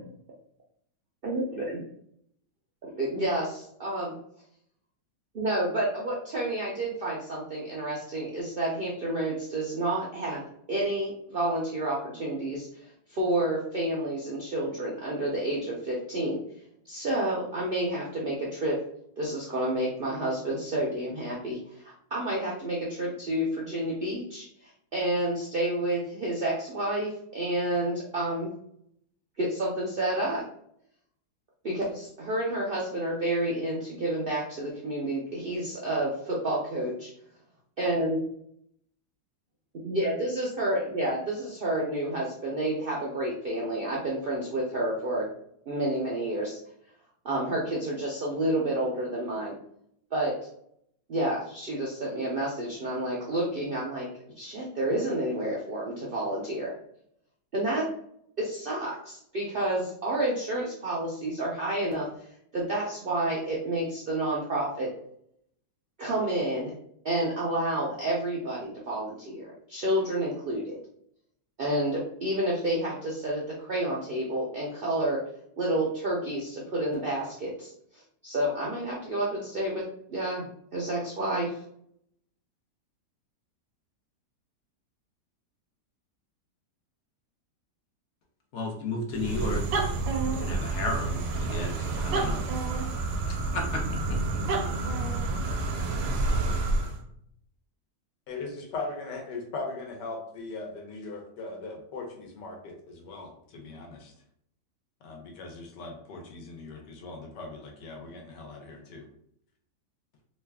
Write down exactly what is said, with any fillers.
Understood. Yes, um, no, but what Tony, I did find something interesting is that Hampton Roads does not have any volunteer opportunities for families and children under the age of fifteen. So I may have to make a trip. This is going to make my husband so damn happy. I might have to make a trip to Virginia Beach and stay with his ex-wife and um, get something set up because her and her husband are very into giving back to the community. He's a football coach. And yeah, this is her, yeah, this is her new husband. They have a great family. I've been friends with her for many, many years. Um, her kids are just a little bit older than mine. But yeah, she just sent me a message and I'm like looking, I'm like, shit, there isn't anywhere for him to volunteer. And that it sucks because our insurance policies are high enough that that's why it makes the nonprofit come in and allow everybody to volunteer, children included. And even if they have to sit at the crayon table and color little turkeys to put in the baskets. So I might have to go up and stay with uh, his ex-wife. Well, if you move to New York, you can have a harem, I guess. I don't know. Hey, this is probably gonna it's probably gonna help the uh, the New York uh, the Portuguese market as well, to be honest, uh, because there's a lot of Portuguese in New York as well. And they're probably like, yeah, we're getting the hell out of here too.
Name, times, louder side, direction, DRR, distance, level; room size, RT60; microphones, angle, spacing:
voice 1, 1.2-1.8 2.9-4.2 5.3-10.4 10.7-12.7 13.1-16.4 16.9-18.8 19.2-28.5 29.4-30.4 31.6-37.1 37.8-38.2 39.7-45.3 45.7-46.6 47.2-49.5 50.1-50.3 51.1-54.1 54.4-56.7 57.5-57.9 58.4-62.1 62.5-64.9 66.0-66.7 67.0-70.8 71.6-75.2 75.6-77.7 78.2-79.8 80.1-81.5, right 1 dB, 65° right, -4 dB, 0.5 m, -29 dB
voice 2, 88.5-89.8 90.3-92.4 92.7-94.2, left 2 dB, 60° left, 1 dB, 0.8 m, -34 dB
sound 1, 89.1-97.0, right 3 dB, 80° right, 1.1 m, -29 dB
voice 3, 98.3-104.1 105.0-109.0, left 3 dB, 90° left, 1 dB, 1.4 m, -39 dB
3.1 x 2.3 x 3.3 m, 0.70 s
omnidirectional pair, 1.8 m